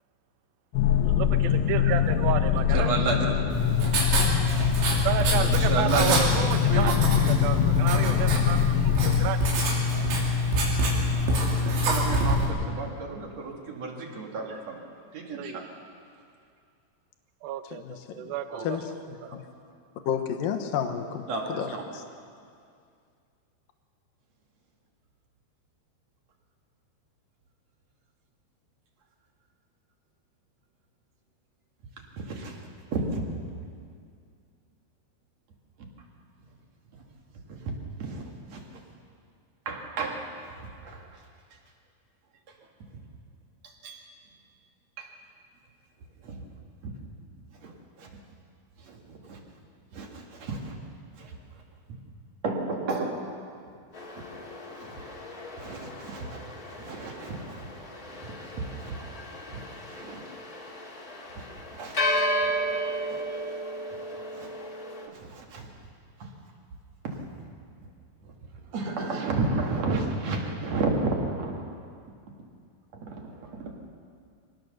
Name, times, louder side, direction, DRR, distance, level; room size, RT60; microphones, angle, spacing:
sound 1, 0.7-9.3, left 9 dB, 90° left, 3.5 m, -24 dB
voice 1, 1.1-2.9 5.0-9.5 15.4-15.6 17.4-18.7 19.2-19.3, right 10 dB, 85° right, 9 dB, 2.1 m, -31 dB
voice 2, 2.5-3.4 5.3-6.3 6.7-7.0 11.5-14.8 15.1-15.7 18.5-18.7 21.3-21.8 32.2-33.3 35.8-36.1 36.9-37.0 37.3-38.8 39.7-41.6 42.5-42.6 43.6-44.0 45.0-45.1 46.2-46.5 46.8-46.9 47.5-48.2 48.8-49.4 49.9-50.8 51.2-51.6 51.9-52.0 52.4-53.2 54.1-54.2 54.8-55.0 55.6-57.7 58.1-59.0 59.5-60.3 61.3-62.0 62.4-62.8 63.0-63.2 63.9-64.5 65.1-65.7 66.2-66.5 67.0-67.4 67.8-67.9 68.2-71.7 72.9-73.7, right 3 dB, 45° right, 1 dB, 2.5 m, -33 dB
Writing, 3.5-12.5, left 2 dB, 70° right, 5.2 m, -25 dB
voice 3, 17.7-18.3 18.6-18.8 19.3-19.4 20.1-21.2 21.6-21.7, left 8 dB, 75° left, 6 dB, 2.1 m, -30 dB
sound 2, 53.9-65.1, equal, 35° left, 1.4 m, -34 dB
24.5 x 18.5 x 6.7 m, 2.3 s
omnidirectional pair, 5.6 m